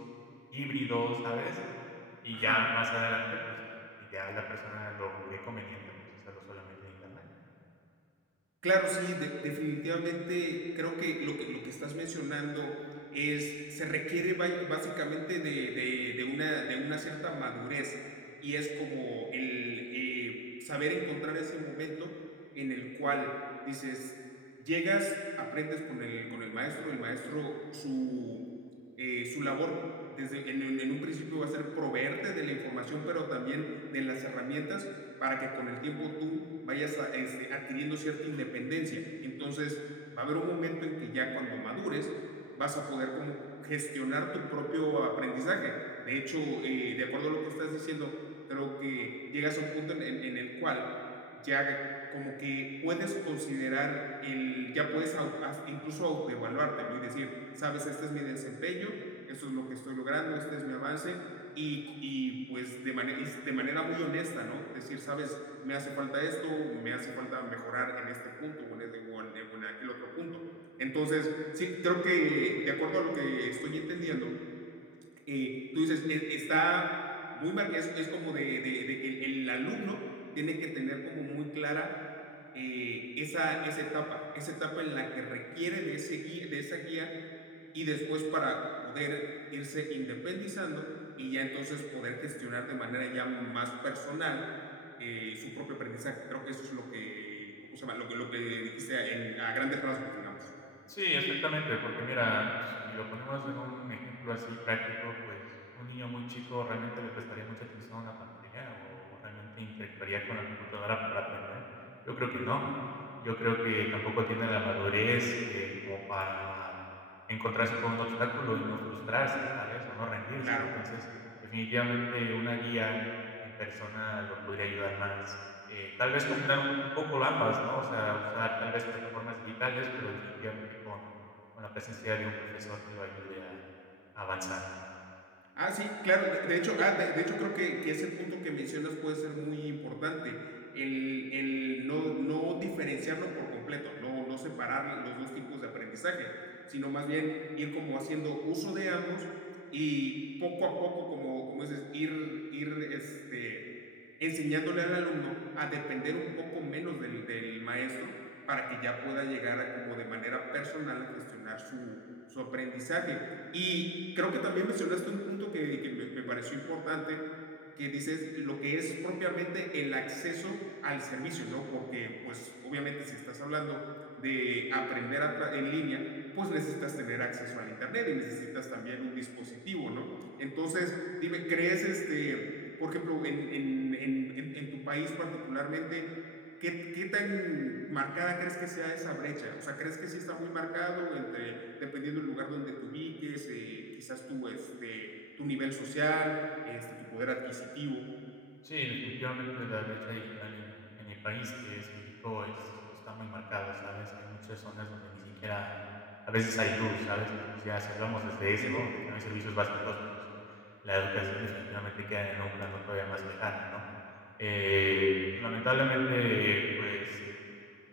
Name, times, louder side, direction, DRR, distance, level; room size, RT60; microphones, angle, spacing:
voice 1, 0.5-1.6 2.2-3.4 4.0-5.8 6.3-7.2 100.9-105.4 105.7-110.4 110.7-111.6 112.1-112.6 113.2-116.7 117.3-120.4 120.8-121.0 121.4-123.0 123.4-125.3 125.7-126.7 127.0-131.0 131.6-133.6 134.2-134.7 198.6-202.5 203.1-205.7 206.3-210.0 210.8-213.8 214.4-217.2, left 1 dB, 15° left, -1 dB, 3.7 m, -34 dB
voice 2, 2.3-2.7 8.6-12.8 13.1-18.0 18.4-22.1 22.5-23.3 23.6-24.1 24.6-28.4 29.0-29.8 30.2-34.9 35.2-39.8 40.1-42.1 42.6-45.8 46.0-48.1 48.5-50.9 51.4-51.8 52.1-59.0 59.3-61.2 61.6-65.3 65.6-70.3 70.8-74.3 75.3-76.9 77.3-80.1 80.4-82.0 82.5-87.1 87.7-89.2 89.5-90.9 91.2-94.5 95.0-100.4 120.4-120.8 135.6-146.3 146.7-149.3 149.7-153.6 154.2-158.1 158.5-162.0 162.3-163.2 163.5-167.2 167.8-173.9 174.2-176.1 176.3-180.1 180.4-182.5 182.8-186.1 186.6-195.1 195.4-198.1 208.6-208.8, right 2 dB, 80° right, 1 dB, 2.5 m, -35 dB
26.0 x 21.5 x 5.8 m, 2.6 s
head